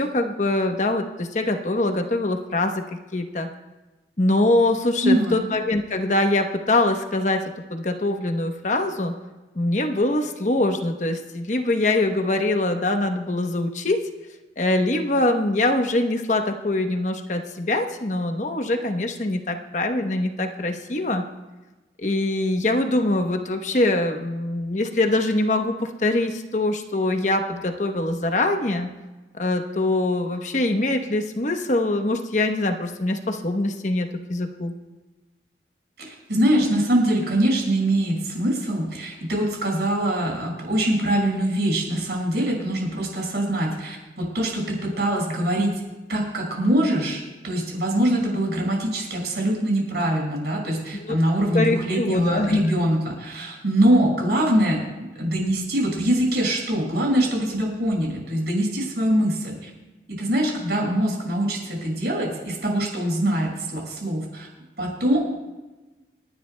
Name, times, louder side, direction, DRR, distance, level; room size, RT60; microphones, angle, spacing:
voice 1, 0.0-2.8 3.1-3.5 4.2-9.1 9.6-14.1 14.6-21.2 22.0-28.9 29.4-34.7 50.9-51.2 51.5-52.6, left 2 dB, 40° left, 5 dB, 0.9 m, -23 dB
voice 2, 5.0-5.4 36.0-45.7 46.1-54.8 55.2-59.7 60.1-64.5 64.8-65.2, right 1 dB, 65° right, -2 dB, 5.6 m, -23 dB
29.0 x 11.0 x 2.2 m, 1.1 s
head